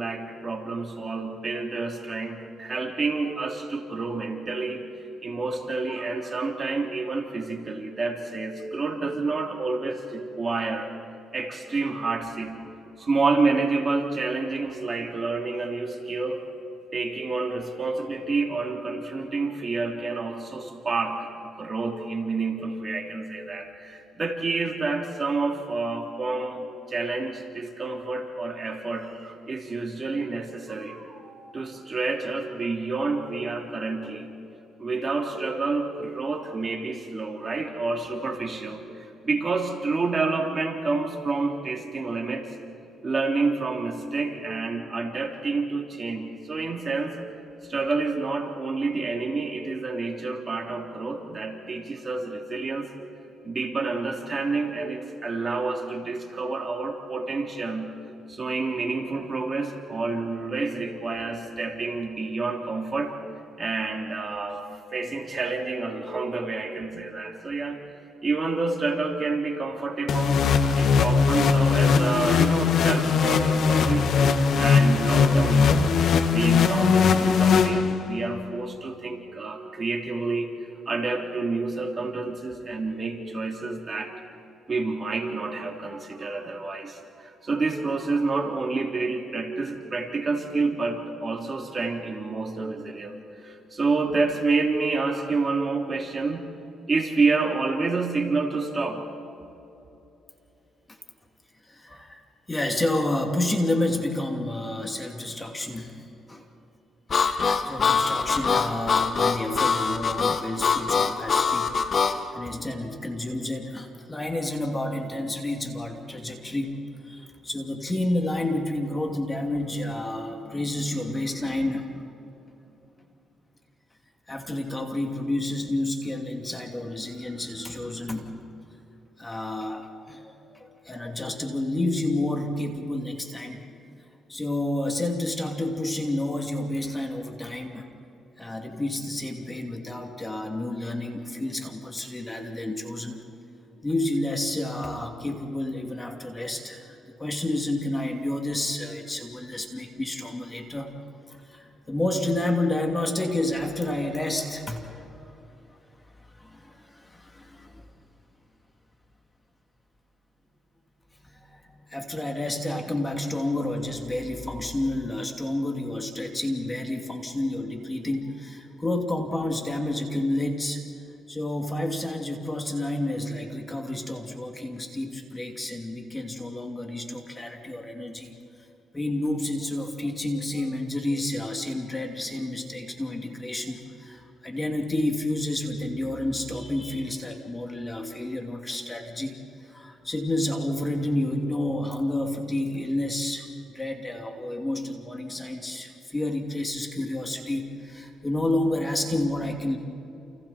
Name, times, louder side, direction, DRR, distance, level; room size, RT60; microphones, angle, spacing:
voice 1, 0.0-4.8 5.2-10.9 11.3-12.6 13.0-16.4 16.9-21.3 21.5-34.3 34.8-42.5 43.0-47.1 47.6-52.9 53.4-58.0 58.3-63.1 63.6-64.6 64.9-67.8 68.2-70.4 70.8-74.1 74.6-80.5 80.8-84.1 84.7-96.5 96.9-99.1, right 3 dB, 35° right, 1 dB, 3.1 m, -28 dB
sound 1, 70.1-78.3, left 5 dB, 65° left, 1.6 m, -20 dB
voice 2, 101.7-102.2 102.5-106.5 107.5-122.1 124.3-128.3 129.2-133.6 134.3-137.9 138.4-143.2 143.8-150.9 151.3-155.1 156.3-157.8 161.2-170.8 171.3-178.3 178.9-189.4 189.7-193.5 193.7-199.8, left 1 dB, 15° left, 3 dB, 2.8 m, -30 dB
Harmonica, 107.1-112.2, left 5 dB, 45° left, 1.6 m, -23 dB
29.5 x 29.5 x 4.4 m, 2.9 s
cardioid pair, 90°, 0 cm